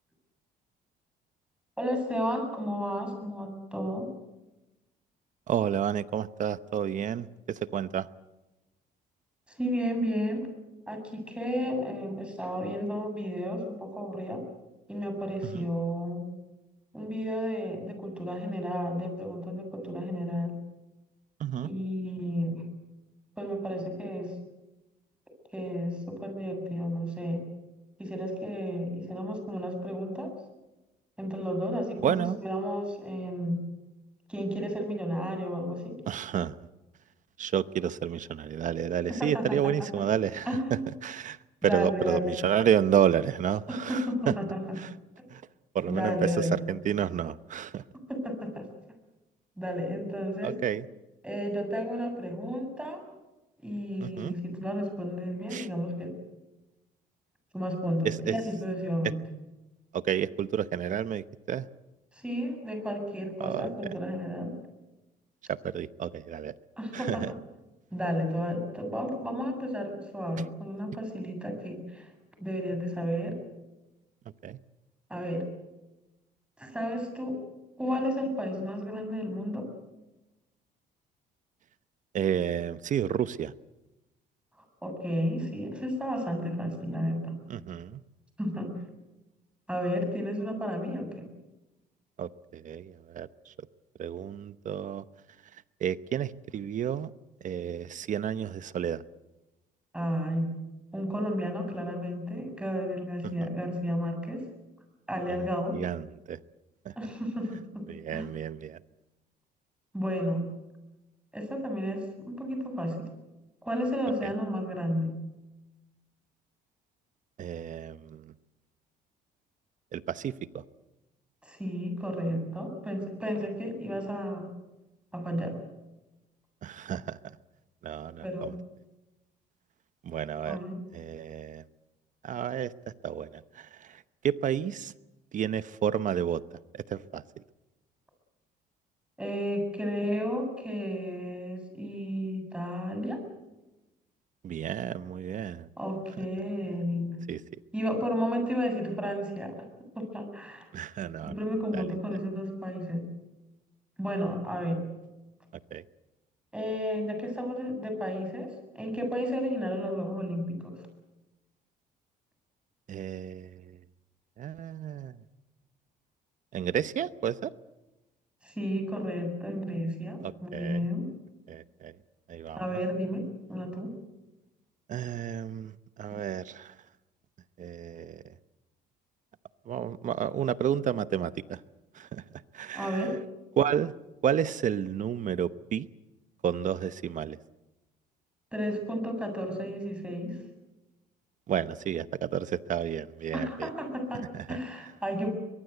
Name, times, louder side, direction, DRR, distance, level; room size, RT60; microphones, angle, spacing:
voice 1, 1.8-4.1 9.6-10.5 10.9-14.4 14.9-16.3 16.9-20.6 21.6-22.7 23.4-24.3 25.5-27.5 28.0-30.3 31.2-33.7 34.3-36.0 39.2-39.7 40.5-40.9 41.6-42.4 43.7-44.8 45.9-46.6 48.1-48.7 49.6-50.6 51.2-53.0 53.6-56.1 57.5-59.2 62.1-64.5 66.8-67.2 67.9-72.1 72.4-73.4 75.1-75.5 76.6-77.4 77.8-79.7 84.8-87.4 88.4-88.7 89.7-91.3 99.9-100.6 100.9-104.5 105.1-105.8 107.0-107.9 108.1-108.3 109.9-110.5 111.3-113.1 113.6-115.2 121.4-124.5 125.1-125.6 128.2-128.5 130.5-130.7 139.2-143.2 145.8-147.3 147.7-149.6 149.9-150.7 151.2-153.1 154.0-154.9 156.5-160.7 168.4-171.1 172.6-173.9 182.7-183.2 188.5-190.4 193.3-195.3, equal, 5° right, 5 dB, 7.8 m, -32 dB
voice 2, 5.5-8.1 15.4-15.7 21.4-21.7 32.0-32.4 36.1-36.6 37.4-44.3 44.8-44.9 45.3-45.4 45.7-47.8 50.4-50.9 54.0-54.3 55.5-55.7 58.0-58.4 59.9-61.7 63.4-63.9 65.5-66.5 66.9-67.3 74.4-74.6 82.1-83.5 87.5-88.0 92.2-93.5 94.0-95.1 95.8-97.1 97.4-99.0 103.2-103.3 105.3-105.5 105.7-106.4 106.8-106.9 107.9-108.8 114.2-114.3 117.4-118.3 119.9-120.6 126.6-127.3 127.8-128.5 130.0-130.6 130.9-131.6 132.2-132.7 133.0-134.9 135.3-136.4 136.7-137.2 144.4-145.7 146.2-146.3 147.3-147.4 150.7-151.4 151.7-151.9 155.7-155.8 162.9-163.8 164.4-165.2 166.5-167.5 170.2-170.9 171.5-172.0 172.3-172.8 174.9-176.7 177.6-178.2 179.7-181.6 181.9-183.1 183.6-183.9 184.2-185.9 186.4-187.4 191.5-193.7 194.3-194.6, right 9 dB, 50° right, 14 dB, 0.9 m, -31 dB
23.0 x 22.5 x 8.1 m, 1.0 s
cardioid pair, 110°, 17 cm